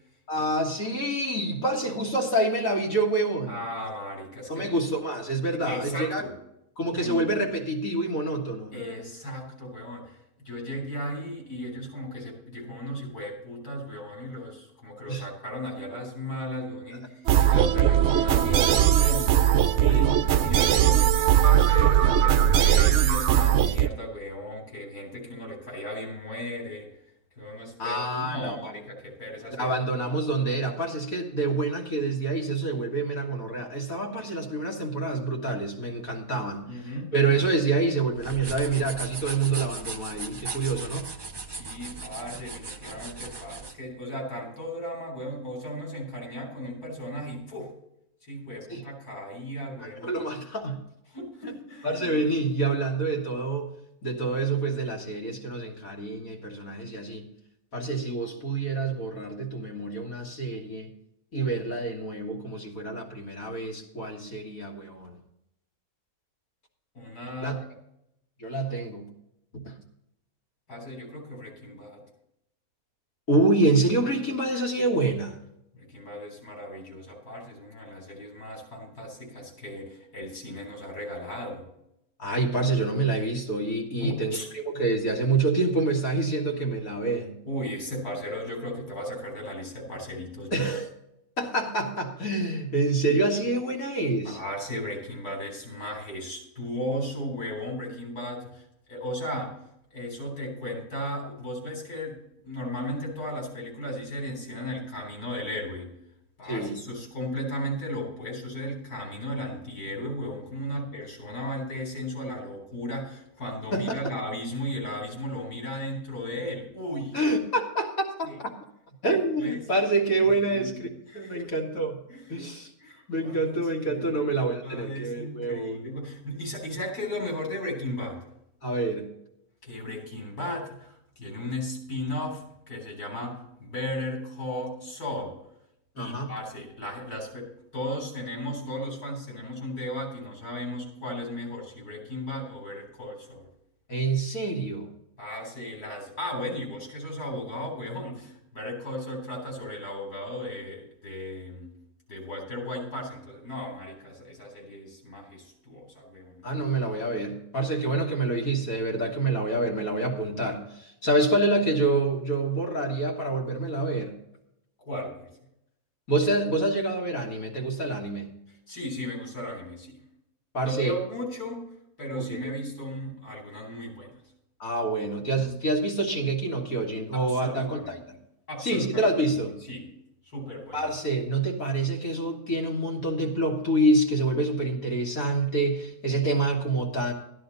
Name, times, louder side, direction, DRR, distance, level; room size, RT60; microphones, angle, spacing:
voice 1, 0.3-3.6 4.5-6.3 6.8-8.8 15.1-15.3 19.9-20.1 27.8-28.7 29.6-36.7 37.1-41.1 48.7-48.8 49.8-50.8 51.8-53.7 54.0-57.3 57.7-60.9 61.3-65.2 67.4-67.6 68.4-69.1 69.5-69.7 73.3-75.4 82.2-87.3 90.5-90.9 91.4-94.4 106.4-106.8 113.7-114.0 117.1-118.5 119.0-120.9 121.1-122.0 122.3-122.7 123.1-125.8 128.6-129.1 136.0-136.3 143.9-144.9 156.4-164.2 166.1-168.3 170.5-171.0 172.1-172.4 174.6-178.0 178.6-179.6 180.7-187.1, right 2 dB, 65° left, 0 dB, 2.3 m, -27 dB
voice 2, 3.5-4.7 5.5-6.4 7.0-7.2 8.7-19.5 19.8-26.9 27.4-29.7 36.7-37.1 41.5-47.7 48.3-50.2 50.6-50.8 51.1-52.1 66.9-67.6 70.7-72.0 75.7-81.7 84.0-84.5 87.4-90.6 94.2-99.6 99.9-105.9 106.4-117.2 118.2-118.4 119.1-119.9 120.4-121.5 122.1-122.5 122.8-123.5 123.8-128.2 129.6-135.4 136.0-143.5 145.2-151.7 152.1-156.6 164.8-165.3 168.7-170.0 170.6-171.6 172.0-174.2 177.1-178.0 178.5-179.1 179.6-179.9 180.3-180.9, left 1 dB, 85° left, 0 dB, 4.1 m, -36 dB
sound 1, 17.3-23.9, right 10 dB, 60° right, 0.8 m, -20 dB
sound 2, 38.1-43.8, right 3 dB, 25° right, 0.6 m, -38 dB
13.5 x 11.0 x 4.0 m, 0.80 s
omnidirectional pair, 1.6 m